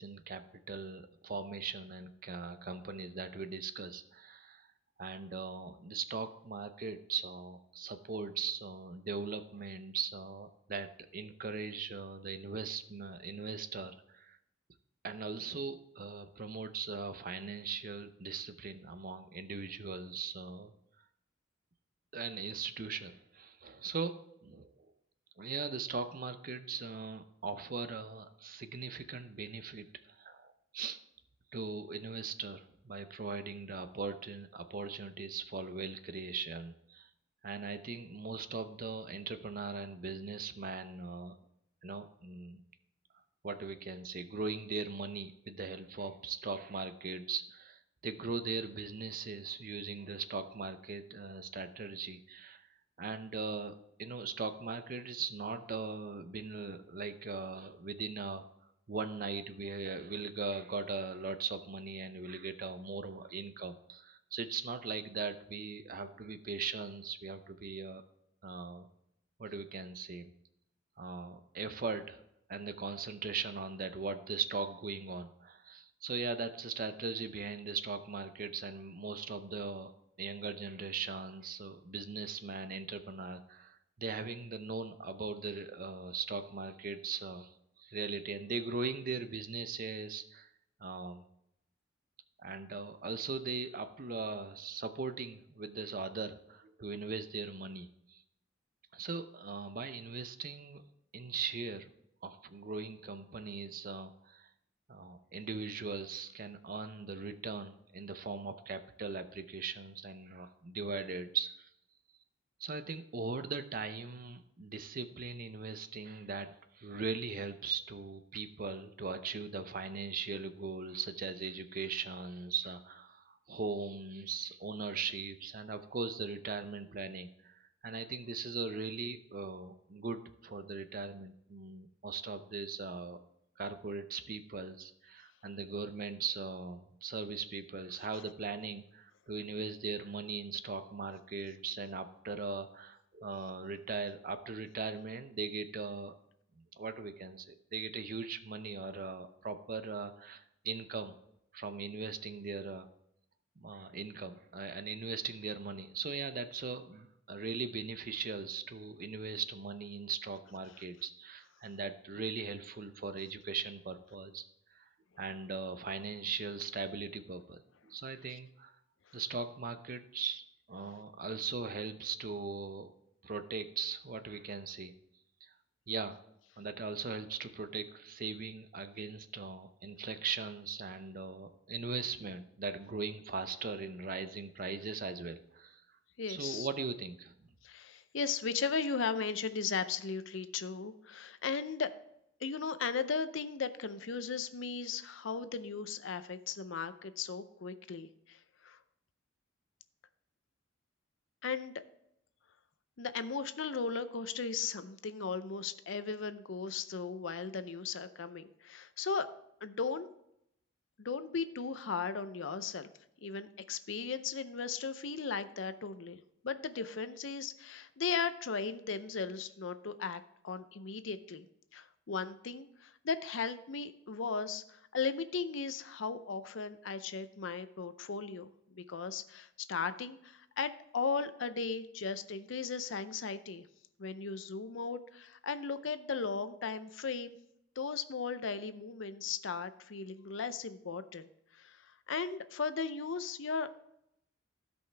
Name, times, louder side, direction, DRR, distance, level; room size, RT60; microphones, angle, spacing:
voice 1, 0.0-4.7 5.0-14.4 15.0-20.7 22.1-24.9 25.4-31.0 31.5-37.1 37.4-41.4 41.8-42.6 43.4-52.6 53.0-58.5 58.9-68.0 68.4-68.9 69.4-70.3 71.0-72.2 72.5-79.9 80.2-90.5 90.8-91.3 92.4-98.2 98.9-100.8 101.1-101.9 102.2-104.5 104.9-111.7 112.6-133.2 133.6-146.2 146.5-151.1 151.5-152.9 153.6-164.4 164.7-164.8 165.2-168.7 169.1-172.9 173.2-174.9 175.4-175.5 175.9-176.2 176.6-185.8 186.3-187.3, right 4 dB, 45° right, 11 dB, 0.6 m, -40 dB
voice 2, 186.2-186.7 187.6-191.9 192.4-198.8 201.4-201.7 203.0-209.3 209.6-210.1 211.0-212.9 213.2-221.5 221.7-233.7 234.0-237.4 237.8-243.7, left 5 dB, 80° left, 12 dB, 0.6 m, -37 dB
15.5 x 5.3 x 3.4 m, 0.76 s
head